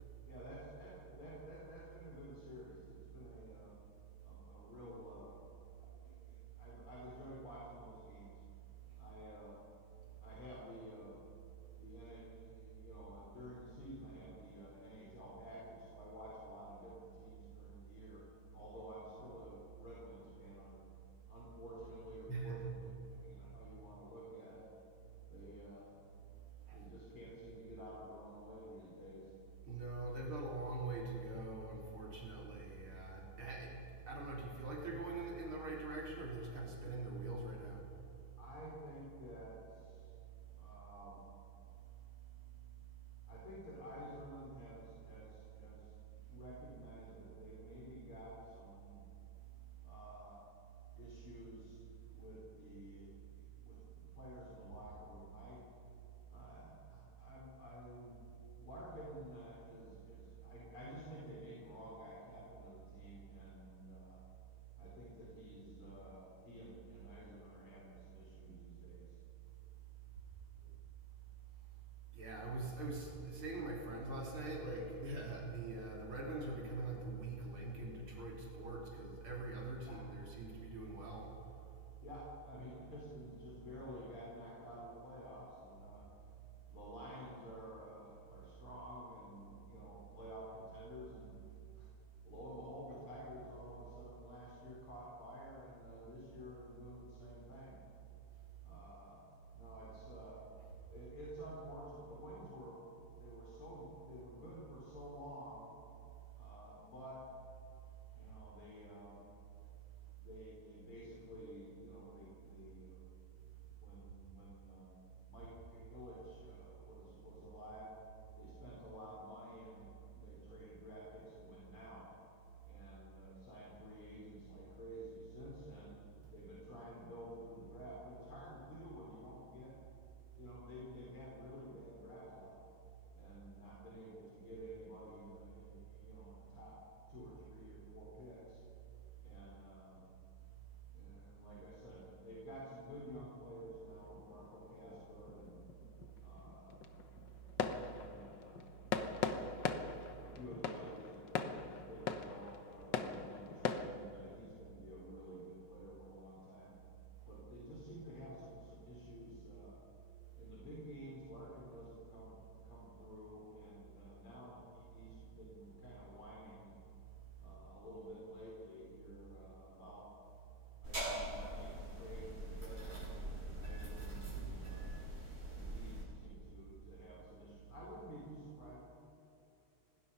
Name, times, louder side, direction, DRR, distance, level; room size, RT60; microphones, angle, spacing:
voice 1, 0.3-3.8 4.2-5.5 6.0-8.4 9.0-9.6 10.2-11.2 11.8-18.2 18.5-20.8 21.3-24.7 25.3-25.9 26.7-29.3 38.4-40.1 40.6-41.3 43.3-45.9 46.3-49.1 49.8-50.4 50.9-51.8 52.1-55.6 56.3-64.2 64.8-69.2 70.6-70.7 79.8-80.0 82.0-86.1 86.7-91.4 91.7-91.9 92.2-97.8 98.6-99.2 99.5-100.4 100.9-105.7 106.4-107.2 108.2-109.2 110.2-113.0 113.8-115.0 115.3-117.9 118.4-122.1 122.7-125.9 126.3-129.7 130.4-132.6 133.1-136.8 137.1-138.6 139.2-140.1 140.9-145.7 146.2-146.8 147.9-148.7 150.2-156.8 157.3-159.8 160.3-162.4 162.6-166.7 167.4-170.1 170.8-174.9 175.5-178.8, equal, 75° left, -5 dB, 5.4 m, -52 dB
voice 2, 22.3-22.6 26.7-26.9 29.7-37.8 49.8-49.9 72.1-81.3 108.2-108.3 149.4-149.6, right 3 dB, 70° right, -2 dB, 4.0 m, -43 dB
sound 1, 143.9-153.9, left 5 dB, 60° left, 1.7 m, -42 dB
sound 2, 170.8-176.0, right 1 dB, 45° right, 7.7 m, -43 dB
26.0 x 19.0 x 5.8 m, 2.8 s
omnidirectional pair, 2.4 m